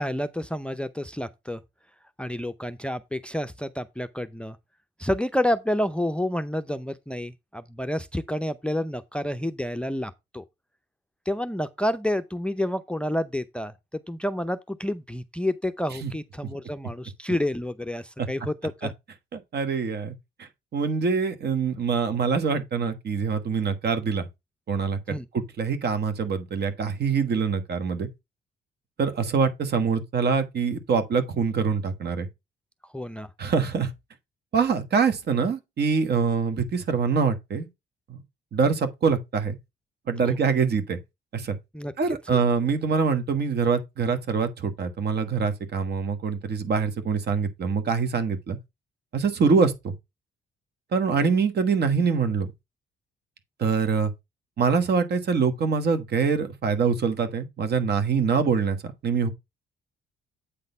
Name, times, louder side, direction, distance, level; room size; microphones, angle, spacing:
voice 1, 0.0-1.6 2.2-4.6 5.0-10.4 11.3-18.9 25.1-25.3 32.9-33.3 40.2-40.4 41.7-42.4, left 1 dB, 5° left, 0.5 m, -29 dB
voice 2, 19.3-20.1 20.7-24.2 24.7-25.0 25.3-28.1 29.0-32.3 33.4-33.9 34.5-37.7 38.1-38.2 38.5-39.6 40.1-41.0 41.3-41.6 42.0-48.6 49.1-49.9 50.9-52.5 53.6-54.1 54.6-59.3, right 5 dB, 55° right, 1.3 m, -24 dB
8.4 x 4.0 x 5.2 m
cardioid pair, 90°, 20 cm